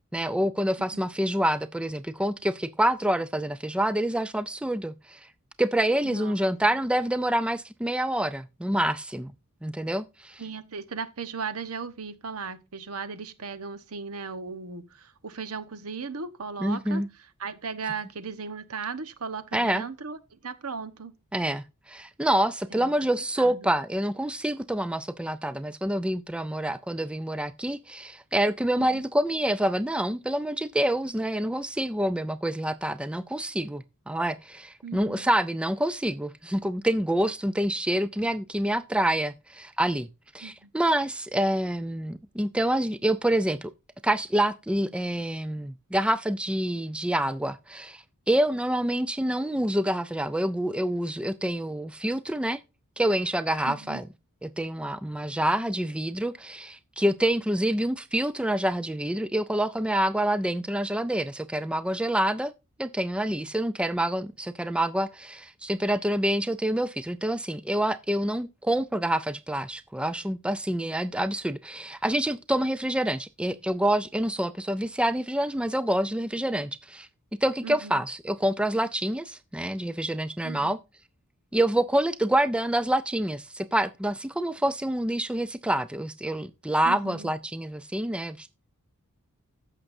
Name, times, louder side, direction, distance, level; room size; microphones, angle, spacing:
voice 1, 0.1-5.3 5.6-9.3 9.6-10.4 16.6-17.1 19.5-19.9 21.3-40.1 40.3-43.7 44.0-52.6 53.0-54.1 54.4-62.5 62.8-77.1 77.4-80.8 81.5-88.7, right 1 dB, 5° right, 0.4 m, -27 dB
voice 2, 6.0-6.4 10.4-17.0 17.4-20.2 20.4-21.1 22.7-22.9 23.4-23.7 28.8-29.0 34.8-35.3 40.4-40.7 53.6-54.0 77.6-78.0 80.4-80.8 86.8-87.3, right 5 dB, 75° right, 1.1 m, -37 dB
14.5 x 6.5 x 2.6 m
head